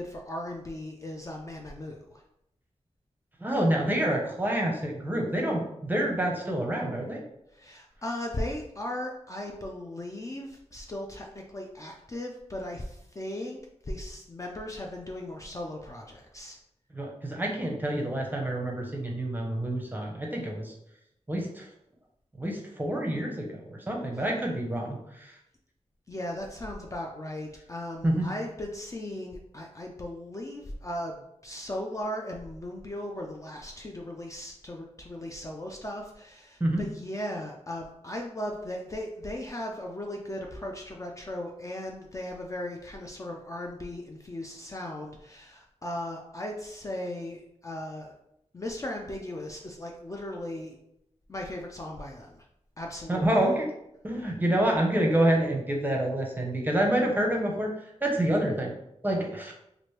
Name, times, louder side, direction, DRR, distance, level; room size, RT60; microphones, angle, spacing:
voice 1, 0.0-2.2 7.5-13.6 13.8-16.6 24.2-24.3 26.1-48.1 48.5-50.8 51.3-52.5 52.8-53.2, left 1 dB, 25° left, 0 dB, 0.3 m, -37 dB
voice 2, 3.4-7.2 16.9-20.7 21.3-21.7 22.3-25.3 28.0-28.3 36.6-36.9 53.1-53.7 54.0-57.7 58.0-58.7 59.0-59.5, right 1 dB, 15° right, 0 dB, 0.6 m, -27 dB
3.0 x 2.5 x 3.1 m, 0.80 s
wide cardioid pair, 105°, 12 cm